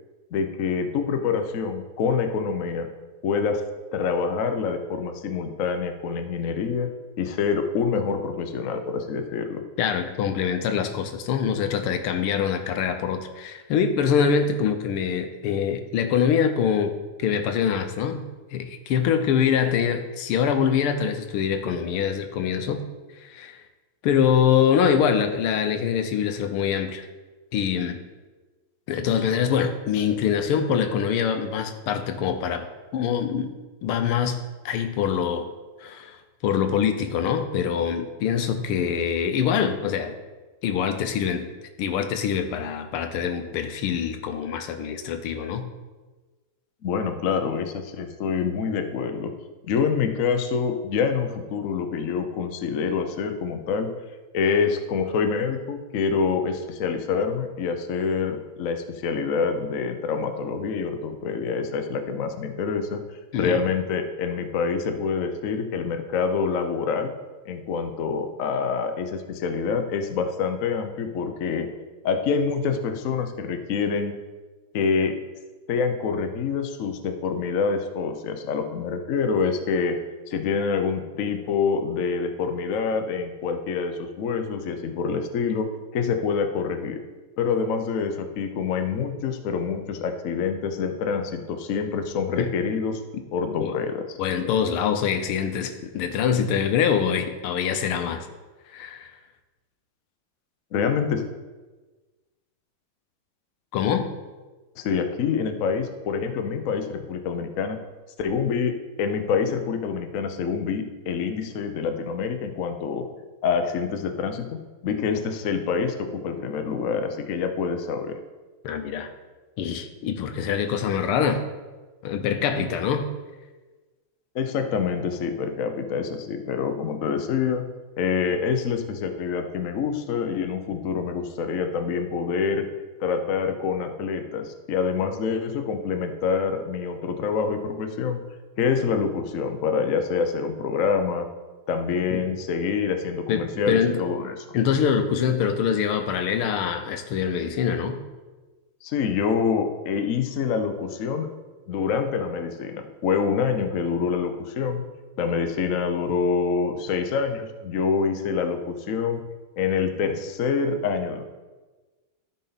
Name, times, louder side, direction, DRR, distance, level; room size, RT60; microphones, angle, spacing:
voice 1, 0.3-2.9 3.2-3.6 3.9-6.9 7.2-9.6 46.8-49.3 49.6-53.9 54.3-63.0 63.4-67.1 67.5-71.7 72.0-74.1 74.7-75.1 75.7-80.0 80.3-85.7 85.9-87.0 87.4-93.0 93.3-94.2 100.7-101.2 104.8-107.8 108.2-113.0 113.4-118.2 124.3-127.6 128.0-132.6 133.0-138.2 138.6-141.3 141.7-144.3 148.8-151.3 151.7-154.8 155.2-159.2 159.6-161.2, left 5 dB, 60° left, 6 dB, 0.8 m, -26 dB
voice 2, 9.8-18.3 18.5-22.9 23.2-23.6 24.0-27.1 27.5-28.0 28.9-33.5 33.8-35.5 35.8-36.2 36.4-40.2 40.6-41.5 41.8-45.7 63.3-63.6 92.4-92.5 93.1-93.2 93.6-93.8 94.2-98.3 98.7-99.1 103.7-104.1 118.6-119.1 119.6-121.5 122.0-123.1 142.1-142.2 143.3-144.0 144.5-148.0, left 7 dB, 85° left, 8 dB, 1.7 m, -24 dB
13.0 x 5.4 x 4.0 m, 1.3 s
omnidirectional pair, 2.3 m